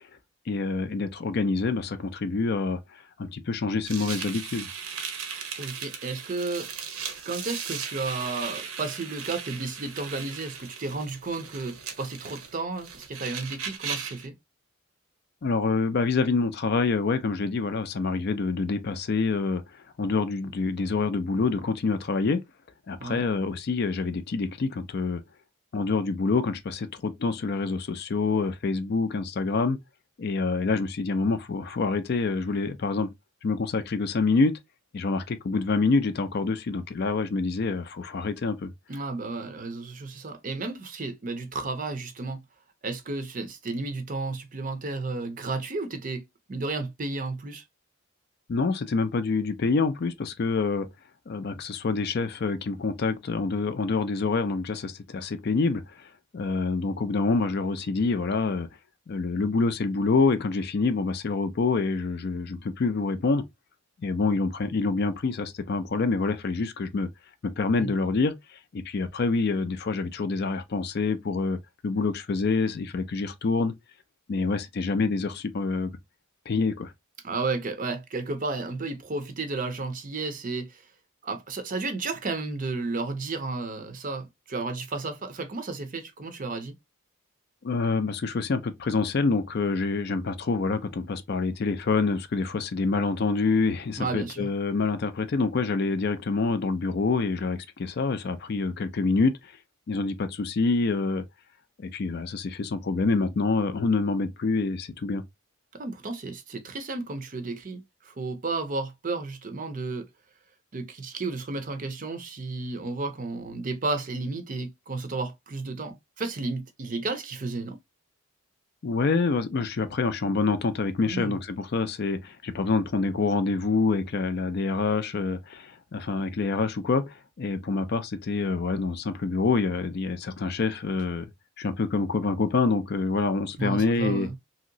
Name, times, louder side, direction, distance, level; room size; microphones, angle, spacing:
voice 1, 0.5-2.8 3.2-4.7 15.4-19.6 20.0-22.4 22.9-25.2 25.7-29.8 30.2-33.1 33.4-34.6 34.9-38.7 48.5-50.9 51.3-56.1 56.3-58.7 59.1-63.4 64.0-67.1 67.4-68.3 68.7-73.7 74.3-75.9 76.5-76.9 87.6-99.3 99.9-101.2 101.8-105.2 118.8-131.3 131.6-134.3, left 4 dB, 45° left, 0.4 m, -26 dB
sound 1, 3.9-14.3, right 6 dB, 80° right, 0.8 m, -37 dB
voice 2, 5.6-6.7 7.3-14.3 23.0-23.2 38.9-42.4 42.8-46.2 46.5-47.6 67.8-67.9 77.2-80.8 81.2-86.7 94.0-94.5 105.7-110.1 110.7-117.8 121.1-121.3 133.6-134.4, right 3 dB, 35° right, 0.5 m, -32 dB
2.9 x 2.8 x 2.6 m
head